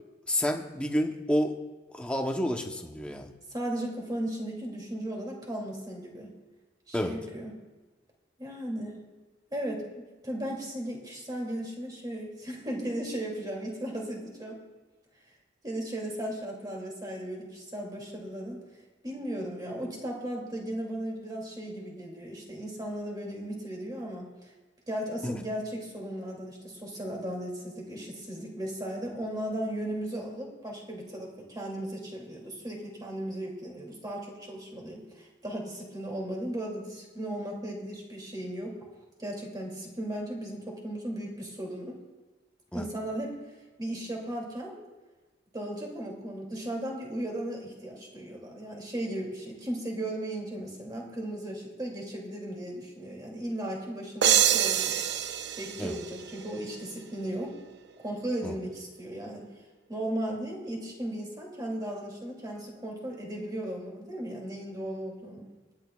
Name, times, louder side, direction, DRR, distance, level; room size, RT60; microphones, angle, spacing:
voice 1, 0.3-1.5 1.9-3.3 6.9-7.1 25.2-25.4 42.7-42.9 55.8-55.9 58.4-58.5, equal, 5° left, 3 dB, 0.8 m, -29 dB
voice 2, 3.5-6.3 6.9-7.5 8.4-9.0 9.5-14.6 15.6-18.6 19.0-24.5 24.9-38.8 39.2-42.0 42.7-43.4 43.8-44.8 45.5-55.0 55.6-57.5 58.0-59.5 59.9-65.5, right 1 dB, 20° right, -1 dB, 2.6 m, -36 dB
sound 1, 54.2-56.9, right 10 dB, 60° right, 0.4 m, -26 dB
21.5 x 10.5 x 2.4 m, 1.2 s
head